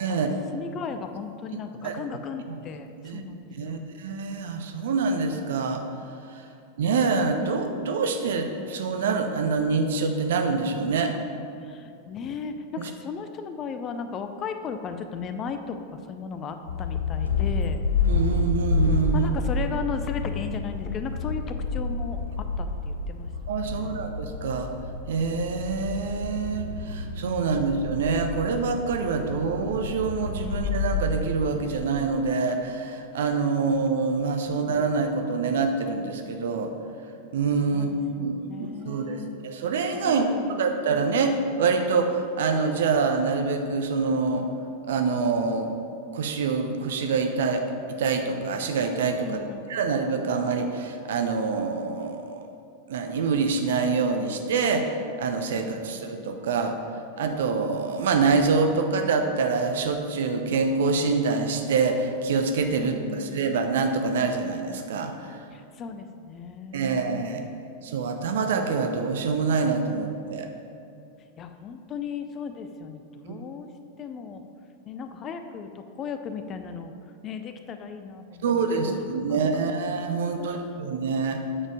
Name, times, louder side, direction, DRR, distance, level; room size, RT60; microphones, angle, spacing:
voice 1, 0.1-3.8 11.6-17.8 19.1-23.3 23.6-24.0 34.5-34.6 37.7-39.4 40.0-41.0 49.2-49.6 55.6-56.0 62.8-63.4 65.5-67.0 71.4-73.7 74.0-74.4 74.9-76.9 77.2-79.9 80.4-80.8, left 6 dB, 30° left, 8 dB, 0.6 m, -36 dB
voice 2, 3.6-5.8 6.3-6.4 6.8-11.2 12.8-12.9 18.0-19.3 23.5-24.7 25.1-36.7 37.3-37.9 38.2-40.2 40.6-44.5 44.8-45.7 46.1-47.6 48.0-49.4 49.7-52.5 52.9-56.8 57.2-65.4 66.7-67.5 67.8-70.5 73.3-73.4 78.4-81.4, right 4 dB, 60° right, 5 dB, 0.8 m, -26 dB
sound 1, 16.7-31.6, left 3 dB, 75° left, 0.8 m, -29 dB
8.8 x 6.7 x 5.0 m, 2.6 s
figure-of-eight pair, 90°, 0 cm